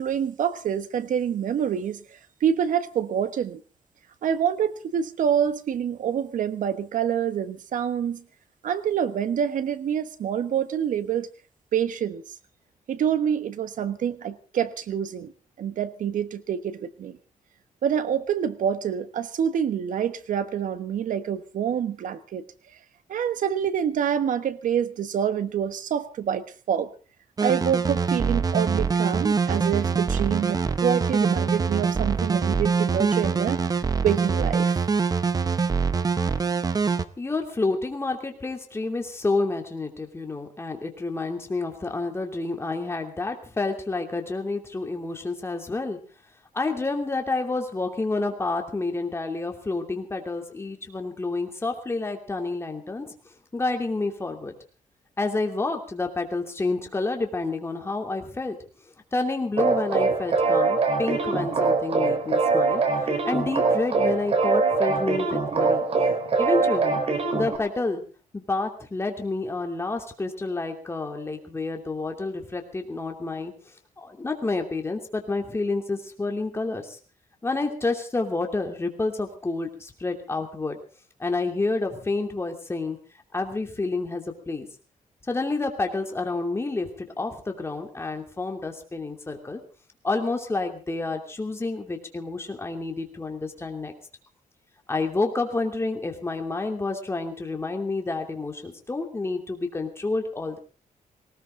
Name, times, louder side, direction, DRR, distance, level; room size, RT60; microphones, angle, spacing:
voice 1, 0.0-3.6 4.2-8.2 8.6-11.3 11.7-12.2 12.9-15.3 15.6-17.2 17.8-22.4 23.1-26.9 27.4-34.8, right 8 dB, 70° right, 11 dB, 1.3 m, -26 dB
sound 1, 27.4-37.1, right 5 dB, 25° right, 0.8 m, -24 dB
voice 2, 37.2-46.0 46.5-53.1 53.5-54.5 55.2-58.6 59.1-62.8 63.3-65.9 66.4-67.0 67.3-68.0 68.3-73.5 74.0-77.0 77.4-80.8 81.2-83.0 83.3-84.6 85.3-89.6 90.0-93.9 94.9-100.6, left 3 dB, 20° left, 3 dB, 2.8 m, -29 dB
sound 2, 59.6-67.6, right 4 dB, 45° right, 4.3 m, -23 dB
19.0 x 18.5 x 3.8 m, 0.37 s
wide cardioid pair, 145°, 14 cm